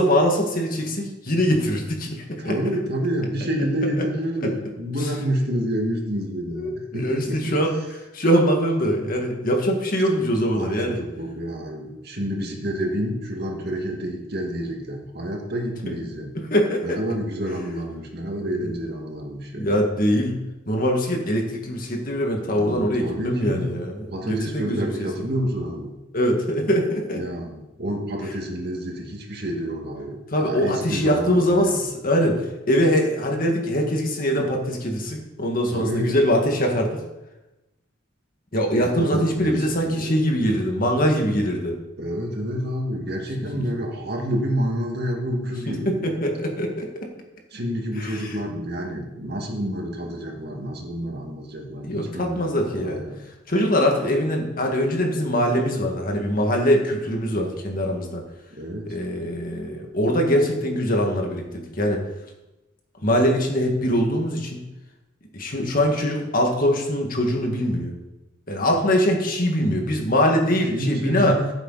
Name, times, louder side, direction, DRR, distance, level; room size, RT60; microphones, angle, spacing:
voice 1, 0.0-2.6 6.5-7.8 8.1-11.0 15.9-16.0 16.3-17.0 19.6-20.4 20.7-25.1 26.1-27.2 30.3-37.0 38.5-41.8 45.7-47.1 48.0-48.3 51.8-53.0 53.5-58.2 58.9-62.0 63.0-64.6 65.3-67.9 68.5-71.4, equal, 45° left, 1 dB, 2.0 m, -22 dB
voice 2, 2.4-7.6 10.5-16.3 16.8-19.7 22.5-23.8 24.1-25.9 27.1-31.8 35.7-36.2 38.8-40.2 42.0-45.9 47.5-53.2 58.6-59.0 70.7-71.5, equal, 55° right, 0 dB, 2.2 m, -29 dB
15.5 x 8.1 x 4.2 m, 0.99 s
head